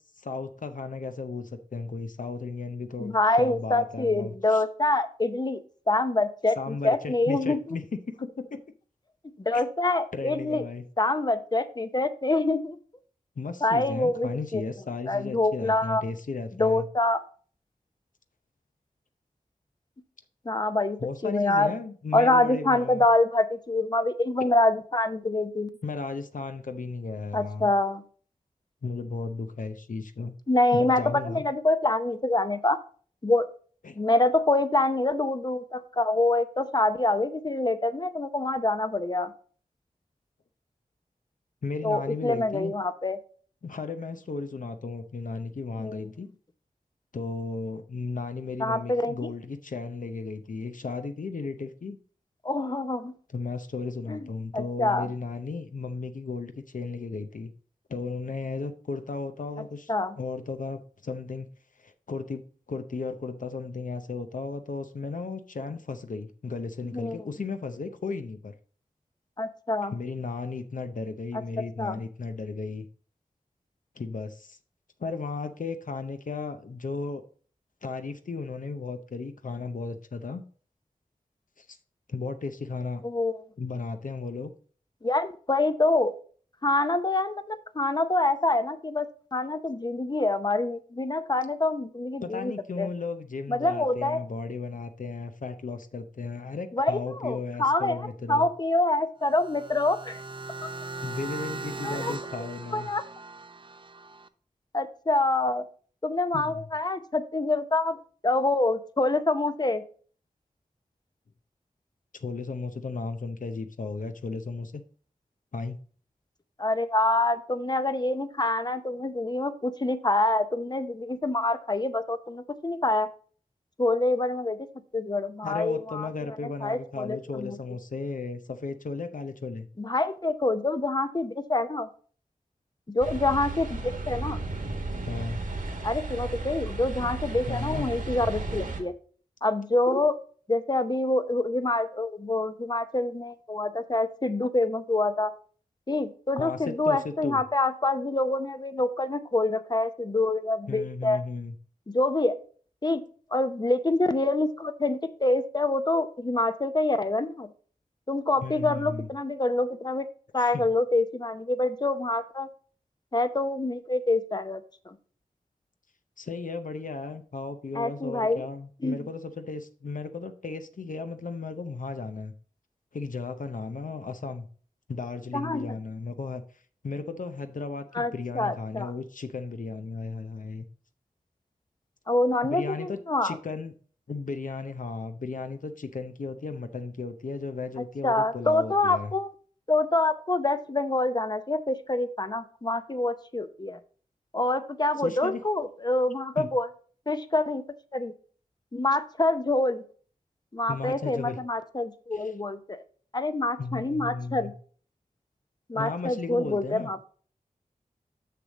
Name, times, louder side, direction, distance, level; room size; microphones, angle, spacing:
voice 1, 0.2-4.6 6.6-8.6 9.5-9.6 10.1-10.8 13.4-16.9 21.0-23.1 25.8-27.7 28.8-30.3 30.7-31.4 33.8-34.0 41.6-42.7 43.6-46.3 47.1-52.0 53.3-57.5 57.9-61.5 61.8-62.4 62.7-68.5 69.9-72.9 74.0-74.6 75.0-77.2 77.8-80.4 81.6-81.8 82.1-83.0 83.6-84.5 92.2-98.5 101.0-102.9 106.3-106.7 112.1-114.8 115.5-115.8 125.4-129.7 135.1-135.4 137.5-137.9 146.4-147.4 150.7-151.6 158.4-159.1 160.4-160.6 166.2-172.3 172.9-174.5 174.9-176.4 176.8-180.6 182.4-183.7 184.1-189.1 195.0-195.4 196.4-196.5 200.7-201.4 202.1-202.3 203.6-204.5 205.7-206.9, left 4 dB, 65° left, 0.6 m, -35 dB
voice 2, 3.0-5.6 5.9-7.8 9.4-10.6 11.0-12.8 13.6-14.6 15.1-16.0 16.6-17.2 20.5-21.7 22.1-25.7 27.3-28.0 30.5-32.8 33.2-33.5 33.9-39.3 41.8-43.2 45.8-46.0 48.6-49.3 52.4-53.1 54.1-54.2 54.5-55.1 59.9-60.1 66.9-67.2 69.4-69.9 71.8-72.0 83.0-83.4 85.0-86.1 86.6-92.5 92.8-92.9 93.5-94.2 96.7-98.0 98.3-100.2 100.6-100.9 101.8-102.1 102.7-103.0 104.7-105.6 106.0-108.0 108.2-109.8 116.6-123.1 123.8-124.6 124.9-126.1 126.6-127.6 129.8-131.9 132.9-134.4 135.8-138.9 139.4-140.2 140.5-145.3 145.9-151.2 151.9-152.3 152.8-153.0 153.3-157.5 158.1-160.1 160.3-162.5 163.1-164.6 164.9-165.0 167.7-168.5 168.8-169.0 175.3-175.7 177.9-178.9 182.1-183.3 188.0-189.3 189.7-193.8 194.3-196.7 197.1-197.6 197.9-198.1 198.7-199.8 200.5-202.8 203.1-204.5 205.7-207.1, left 2 dB, 30° left, 0.7 m, -26 dB
sound 1, 99.2-104.3, right 3 dB, 35° right, 0.5 m, -39 dB
sound 2, 133.0-138.8, right 2 dB, 70° right, 1.5 m, -34 dB
6.7 x 6.4 x 4.0 m
wide cardioid pair, 90°, 15 cm